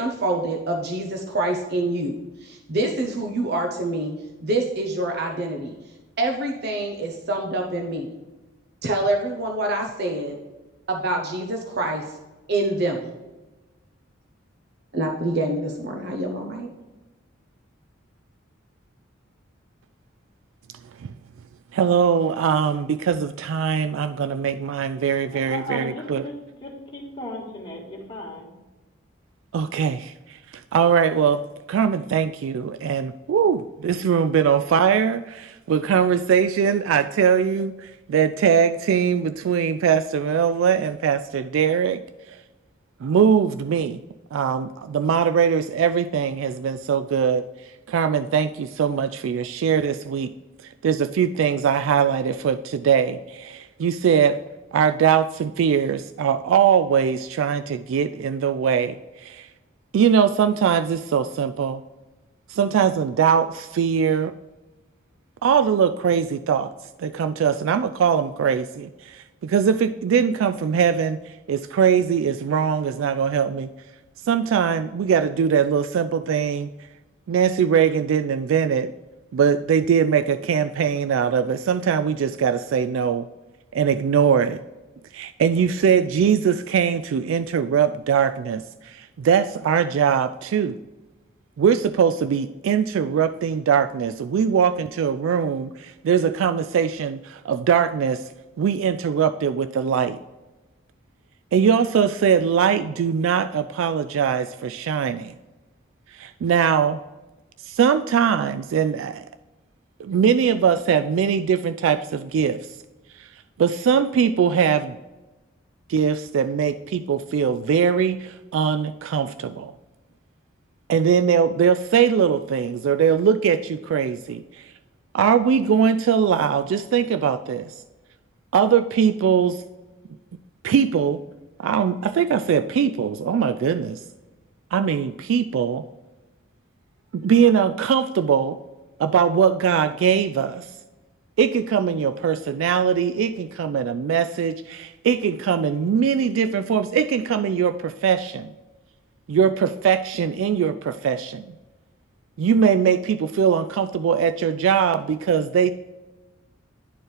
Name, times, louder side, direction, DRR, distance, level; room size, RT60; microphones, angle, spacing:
voice 1, 0.0-4.1 4.4-5.7 6.2-8.1 8.8-10.4 10.9-12.0 12.5-13.1 14.9-16.7, right 2 dB, 55° right, 2 dB, 0.8 m, -26 dB
voice 2, 21.7-26.2 29.5-30.4 30.7-31.4 31.7-42.0 43.0-44.0 44.3-47.4 47.9-50.3 50.8-54.4 54.7-59.5 59.9-61.8 62.5-64.3 65.4-66.7 67.0-73.7 74.3-76.7 77.3-78.9 79.3-83.3 83.7-84.6 85.1-90.8 91.6-98.2 98.6-100.2 101.5-105.3 106.1-107.0 107.6-109.2 110.0-112.7 113.6-115.0 115.9-119.7 120.9-124.7 125.1-127.7 128.5-129.6 130.6-131.2 131.6-134.0 134.7-135.8 137.1-138.6 139.0-140.6 141.4-148.5 149.3-151.4 152.4-155.7, right 7 dB, 85° right, 11 dB, 0.3 m, -21 dB
voice 3, 25.3-26.3 26.6-28.5, left 1 dB, 25° left, -2 dB, 1.5 m, -35 dB
11.0 x 4.4 x 3.3 m, 1.1 s
head